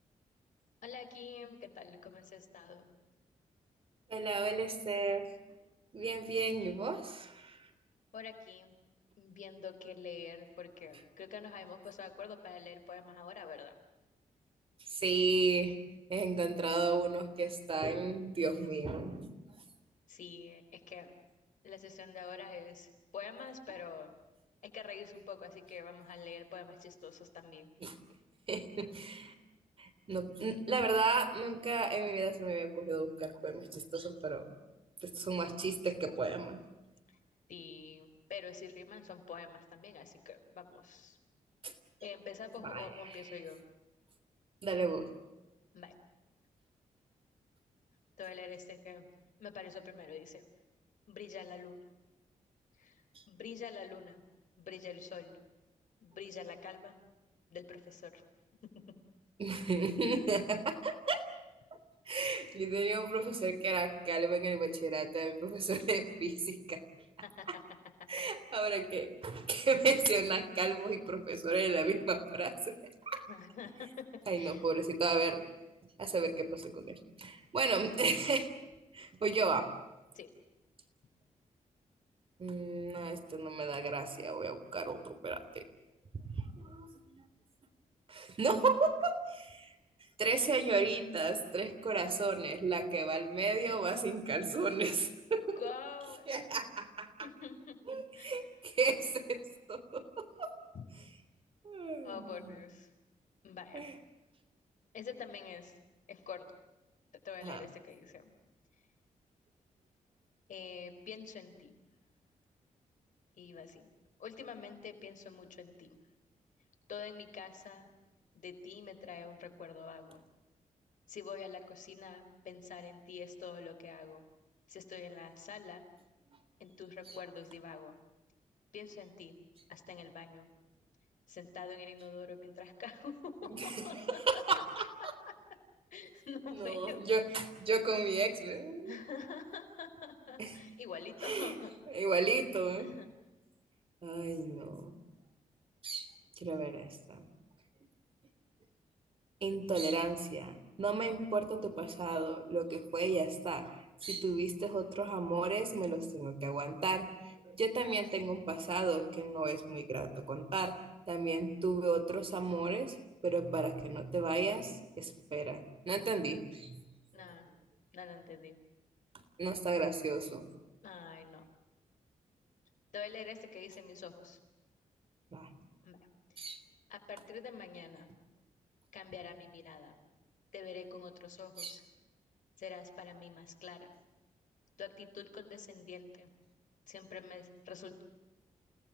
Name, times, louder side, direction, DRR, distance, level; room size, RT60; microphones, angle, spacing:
voice 1, 0.8-2.9 8.1-8.7 9.2-13.7 20.1-21.1 21.6-24.1 24.7-27.7 37.5-41.2 42.0-43.6 45.7-45.9 48.2-49.1 49.4-50.4 51.1-51.8 52.8-53.0 53.3-54.2 54.6-55.4 56.0-57.0 57.5-58.2 67.2-67.5 73.3-74.0 74.4-74.6 80.1-80.3 95.6-96.2 97.2-98.3 100.7-100.9 102.0-102.9 103.4-103.8 104.9-105.7 106.1-106.4 107.2-108.3 110.5-111.8 113.4-113.9 114.2-116.0 116.9-117.9 118.3-120.2 121.1-124.2 124.7-125.8 126.6-127.9 128.7-129.3 129.7-130.5 131.3-134.4 135.9-137.0 138.8-142.0 142.8-143.1 167.1-167.5 167.9-168.6 170.8-171.4 172.9-174.4 175.8-176.0 176.9-178.1 178.9-180.0 180.5-181.8 182.6-183.9 184.8-186.3 186.9-188.0, left 6 dB, 75° left, 7 dB, 4.4 m, -47 dB
voice 2, 4.1-5.3 5.9-7.6 14.9-15.8 16.1-19.4 27.8-28.0 28.5-29.3 29.8-34.5 35.0-36.6 41.6-41.7 42.6-43.3 44.6-45.1 59.4-61.2 62.1-66.8 67.5-67.6 68.1-72.8 73.1-73.3 74.3-75.4 76.0-78.5 78.9-79.7 82.4-85.6 86.1-87.1 88.1-89.7 90.2-95.6 96.3-97.3 97.9-99.4 99.7-100.6 101.6-102.5 103.7-103.9 107.4-107.6 127.1-127.2 133.6-134.9 136.6-139.0 140.4-140.6 141.2-141.5 141.9-143.0 144.0-144.9 145.8-146.1 146.4-147.3 149.4-160.8 161.1-163.0 163.2-166.8 169.4-170.5 175.3-175.5 176.4-176.6 181.6-181.7, right 4 dB, 45° right, 9 dB, 3.5 m, -34 dB
29.0 x 19.0 x 7.5 m, 1.0 s
cardioid pair, 105°, 13 cm